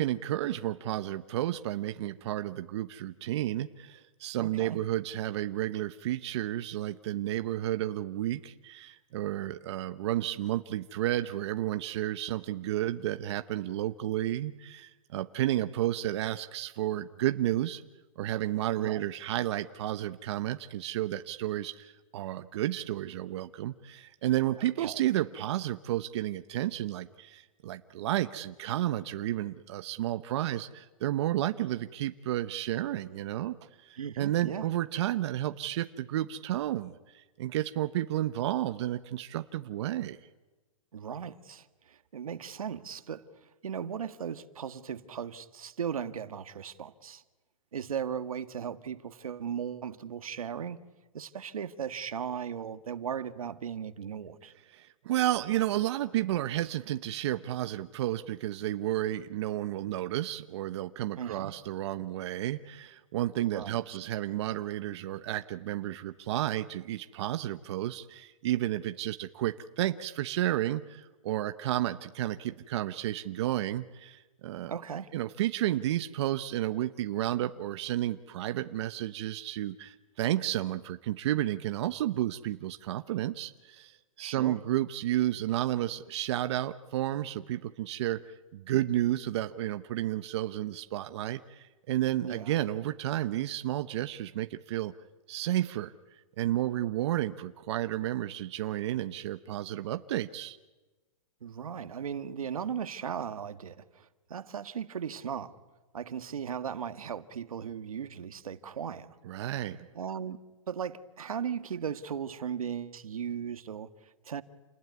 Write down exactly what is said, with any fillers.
Can encourage more positive posts by making it part of the group's routine. Some Okay. neighborhoods have a regular features like the neighborhood of the week or uh, runs monthly threads where everyone shares something good that happened locally. Uh, pinning a post that asks for good news or having Uh-huh. moderators highlight positive comments can show that stories are good stories are welcome. And then when people Okay. see their positive posts getting attention, like like likes and comments or even a small prize, they're more likely to keep uh, sharing, you know? And hmm then Yeah. over time, that helps shift the group's tone and gets more people involved in a constructive way. Right. It makes sense. But, you know, what if those positive posts still don't get much response? Is there a way to help people feel more comfortable sharing, especially if they're shy or they're worried about being ignored? Well, you know, a lot of people are hesitant to share positive posts because they worry no one will notice or they'll come hmm across the wrong way. One thing that helps Right. is having moderators or active members reply to each positive post, even if it's just a quick thanks for sharing or a comment to kind of keep the conversation going. Uh, Okay. you know, featuring these posts in a weekly roundup or sending private messages to thank someone for contributing can also boost people's confidence. Some Sure. groups use anonymous shout out forms so people can share good news without, you know, putting themselves in the spotlight. And then Yeah. again, over time, these small gestures make it feel safer and more rewarding for quieter members to join in and share positive updates. Right. I mean, the anonymous shout out idea, that's actually pretty smart. I can see how that might help people who usually stay quiet. Right. Um, but like, how do you keep those tools from being used or turned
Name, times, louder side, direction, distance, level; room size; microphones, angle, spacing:
voice 1, 0.0-17.8 18.2-33.6 33.8-40.2 54.7-74.7 75.1-88.2 88.5-94.9 95.3-95.9 96.4-100.6 109.2-109.9, right 13 dB, 55° right, 1.0 m, -32 dB
voice 2, 4.4-4.8 18.8-19.0 24.8-25.0 34.0-34.7 40.9-47.2 47.7-50.8 51.1-54.5 61.2-61.5 63.4-63.8 74.7-75.1 84.2-84.6 92.2-92.5 101.4-105.5 105.9-109.1 109.9-110.4 110.7-114.4, right 8 dB, 90° right, 1.7 m, -37 dB
28.5 x 19.5 x 9.5 m
hypercardioid pair, 145°, 18 cm